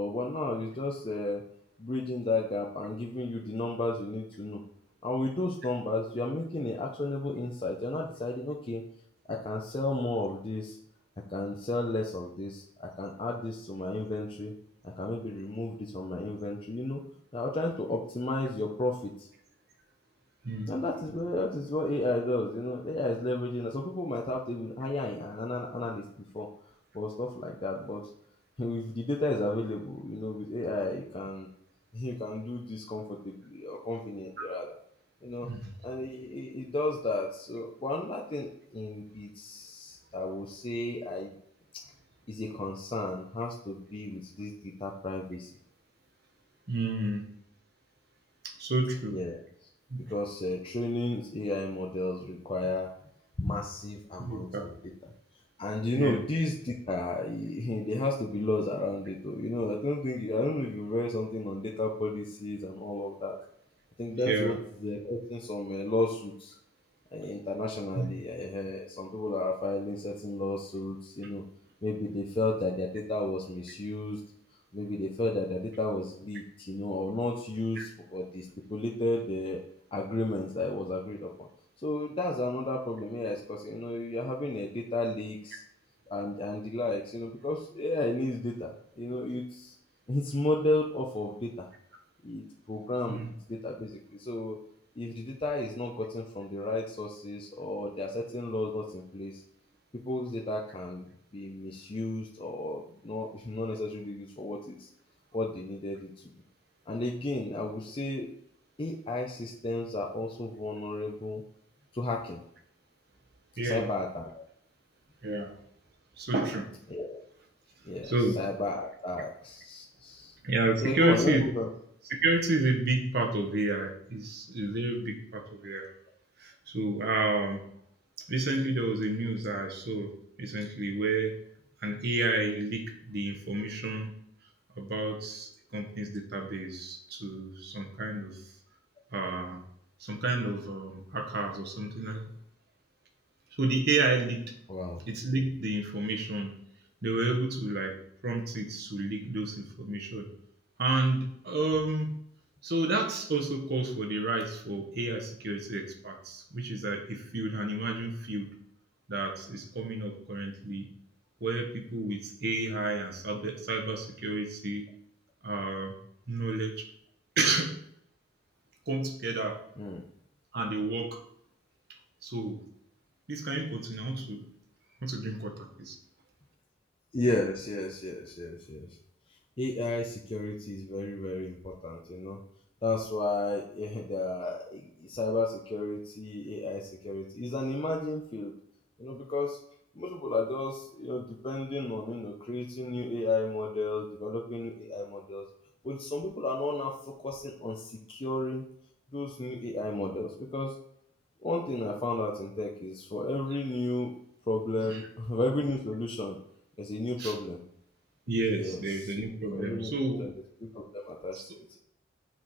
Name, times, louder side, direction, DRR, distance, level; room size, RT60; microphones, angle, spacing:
voice 1, 0.0-1.4 1.8-4.6 5.0-8.8 9.3-10.8 11.3-14.5 14.8-17.0 17.3-19.3 20.7-26.5 26.9-28.0 28.6-31.5 31.9-34.8 35.2-35.5 35.8-41.3 42.3-45.5 49.1-49.4 50.0-52.9 53.4-54.7 55.0-55.1 55.6-63.4 64.0-66.5 67.1-71.4 71.8-74.2 74.7-79.6 79.9-81.5 81.8-85.6 86.1-89.7 90.1-91.7 92.2-93.2 93.5-94.6 95.0-99.4 100.0-104.9 105.3-106.1 106.9-108.3 108.8-111.4 111.9-112.4 113.6-114.4 116.9-117.2 117.8-120.3 120.8-121.7 144.7-145.0 169.8-170.0 177.1-178.9 179.6-182.4 182.8-188.5 189.0-189.6 190.0-195.5 195.8-198.6 199.1-200.8 201.4-204.1 204.5-206.4 206.8-207.6 208.6-208.8 209.5-209.9 210.2-210.3 210.6-211.8, left 2 dB, 30° left, 0 dB, 0.6 m, -33 dB
voice 2, 20.4-20.8 34.4-34.5 35.4-35.7 46.7-47.3 48.4-49.3 49.9-50.1 54.2-54.7 55.9-56.2 64.3-64.6 67.9-68.1 77.8-77.9 93.1-93.3 113.6-113.9 115.2-115.5 116.2-116.7 118.0-118.4 120.4-121.5 122.2-125.9 126.4-127.6 128.3-131.4 131.8-134.2 134.8-138.4 139.1-139.6 140.0-142.3 143.6-144.6 145.1-146.6 147.0-148.0 148.2-150.3 150.8-152.1 152.6-158.5 159.1-160.9 161.4-164.9 165.4-166.0 166.3-166.9 167.4-167.8 168.9-169.6 170.5-171.2 172.2-172.6 173.3-174.5 175.0-176.0 204.9-205.0 207.2-207.3 208.3-210.3 211.3-211.4, right 2 dB, 60° right, 4 dB, 1.2 m, -31 dB
6.0 x 4.5 x 4.8 m, 0.70 s
head